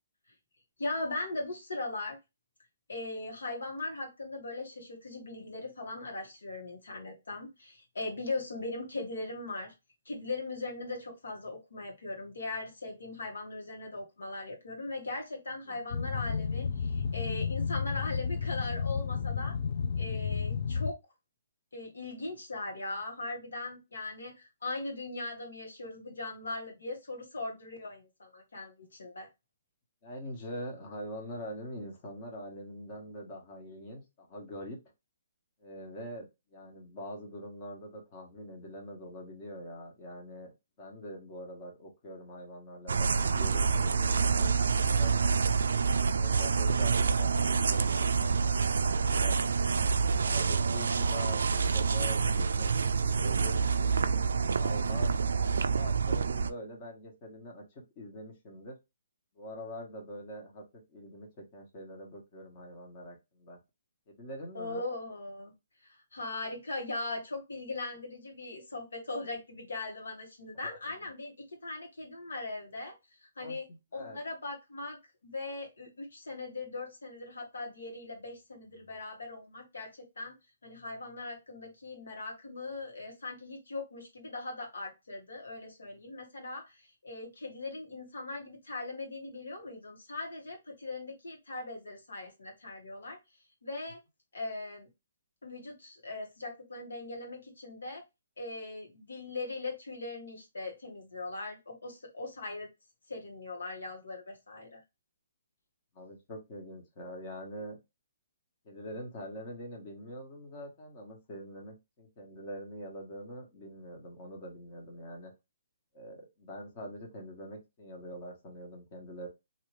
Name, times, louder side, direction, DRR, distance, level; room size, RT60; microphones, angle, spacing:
voice 1, 0.8-2.2 2.9-9.7 10.0-19.6 20.0-21.0 21.7-29.3 64.5-65.5 65.8-72.9 73.2-80.3 80.6-93.2 93.6-94.0 94.3-94.9 95.4-98.0 98.4-102.7 103.1-104.8, left 2 dB, 85° left, 1 dB, 1.3 m, -39 dB
Boat Water vehicle, 15.9-20.9, left 6 dB, 55° left, 0.5 m, -32 dB
voice 2, 30.0-34.8 35.6-40.5 40.8-44.5 44.8-45.4 46.2-48.4 49.0-49.4 50.2-55.2 55.7-58.8 59.3-63.6 64.1-64.8 70.6-71.1 73.4-73.6 73.9-74.2 105.9-107.8 108.6-115.3 115.9-119.3, equal, 35° left, 0 dB, 1.2 m, -44 dB
sound 1, 42.9-56.5, right 5 dB, 75° right, 0.3 m, -27 dB
2.8 x 2.7 x 3.2 m, 0.23 s
hypercardioid pair, 150°, 0 cm